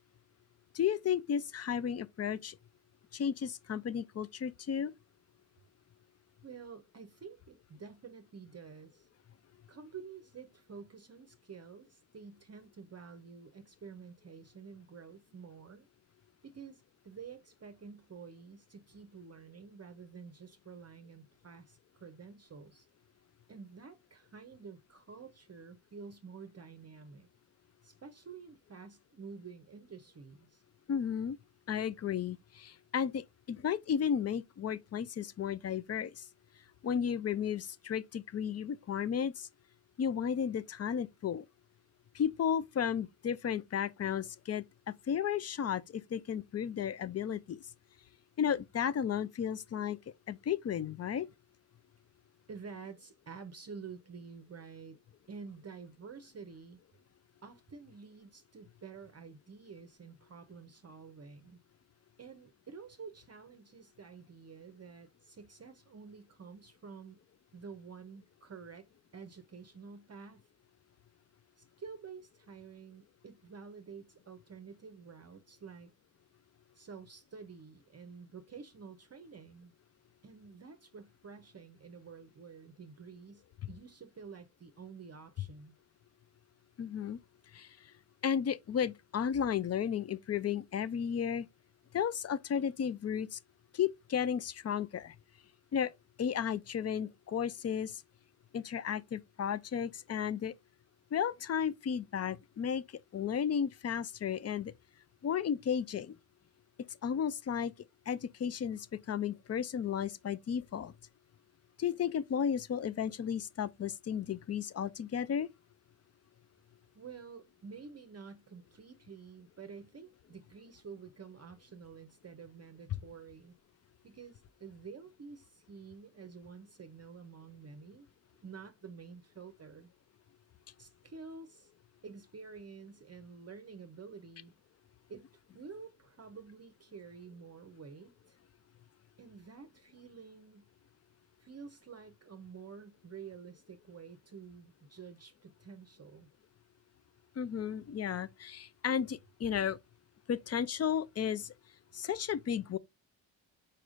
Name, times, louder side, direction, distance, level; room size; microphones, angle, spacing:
voice 1, 0.7-2.6 3.1-4.9 30.9-31.4 31.7-36.2 36.8-39.5 40.0-41.4 42.1-47.6 48.4-50.0 50.3-51.3 86.8-87.2 87.5-87.7 88.2-91.5 91.9-93.4 93.7-95.1 95.7-95.9 96.2-98.0 98.5-100.5 101.1-102.8 103.1-104.7 105.2-106.2 107.0-107.7 108.1-110.9 111.8-115.5 147.4-149.8 150.3-151.5 151.9-152.8, left 8 dB, 35° left, 0.4 m, -33 dB
voice 2, 6.4-9.1 9.7-15.9 16.4-22.9 23.5-27.3 27.8-30.6 52.5-55.0 55.3-56.8 57.4-61.6 62.2-67.2 67.5-70.4 71.6-75.9 76.7-79.7 80.2-85.8 116.9-123.5 124.0-128.1 128.4-129.9 130.8-131.7 132.0-134.5 135.1-135.3 135.5-138.4 139.2-140.7 141.4-146.3, right 5 dB, 35° right, 0.7 m, -50 dB
4.7 x 4.5 x 2.4 m
cardioid pair, 80°, 46 cm